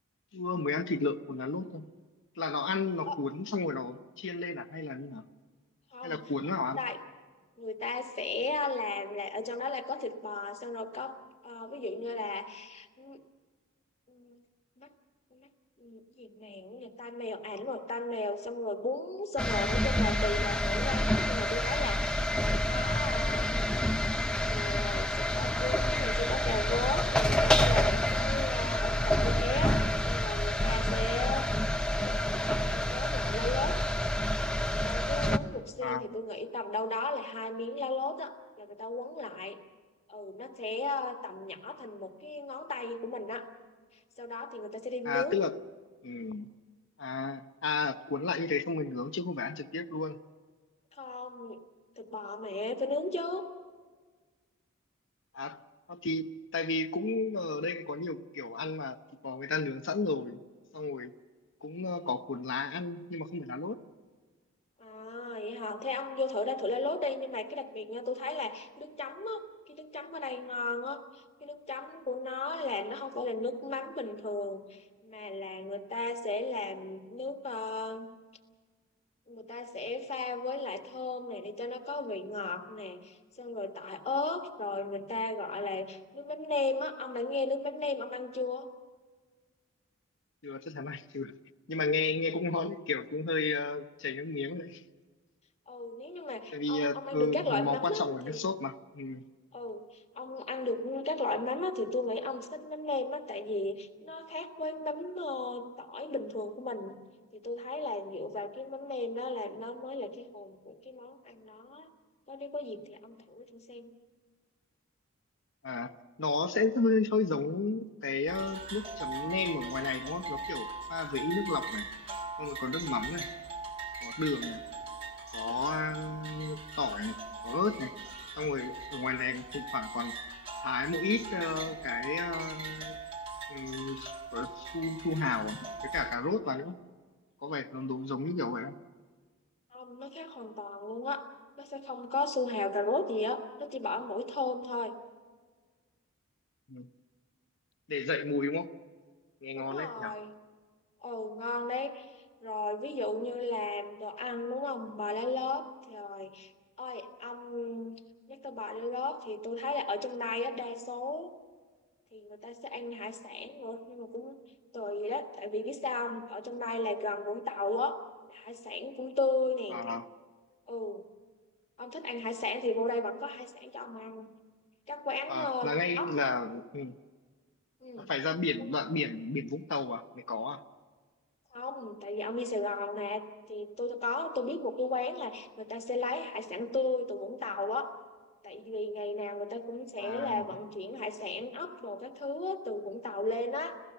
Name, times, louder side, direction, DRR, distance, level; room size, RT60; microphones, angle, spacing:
voice 1, 0.3-1.9 2.4-5.2 6.0-6.8 35.8-36.0 45.1-45.6 46.0-46.5 47.0-50.2 55.3-55.6 55.9-59.0 59.2-60.4 60.7-61.1 61.6-63.8 90.4-91.4 91.7-94.8 96.5-99.2 115.6-115.9 116.2-121.9 122.4-123.3 124.0-124.6 125.3-127.2 127.4-127.9 128.4-130.1 130.6-133.0 133.5-136.8 137.4-138.7 146.7-146.9 147.9-148.7 149.4-150.1 169.7-170.0 175.3-176.9 178.0-180.6 190.0-190.4, left 4 dB, 60° left, 11 dB, 0.9 m, -33 dB
voice 2, 5.9-6.2 6.8-7.0 7.6-11.2 11.4-13.2 14.1-14.4 14.8-14.9 15.3-15.5 15.8-23.7 24.4-31.4 32.0-33.8 34.7-39.6 40.1-43.5 44.2-45.4 51.0-51.6 52.0-53.4 64.8-78.1 79.3-88.7 95.7-98.4 99.5-99.8 100.1-107.0 107.3-111.9 112.3-113.9 116.8-116.9 139.7-141.2 141.6-144.9 149.6-150.3 151.0-152.1 152.4-156.5 156.8-158.0 158.3-161.3 162.1-164.4 164.7-168.0 168.3-169.8 170.7-171.0 171.8-174.3 174.9-176.2 177.8-178.1 181.5-187.9 188.4-193.7, left 3 dB, 30° left, 6 dB, 1.6 m, -35 dB
sound 1, 19.4-35.4, left 1 dB, 5° left, 0.7 m, -28 dB
sound 2, 118.3-136.1, right 3 dB, 25° right, 1.8 m, -41 dB
26.5 x 16.5 x 6.9 m, 1.5 s
head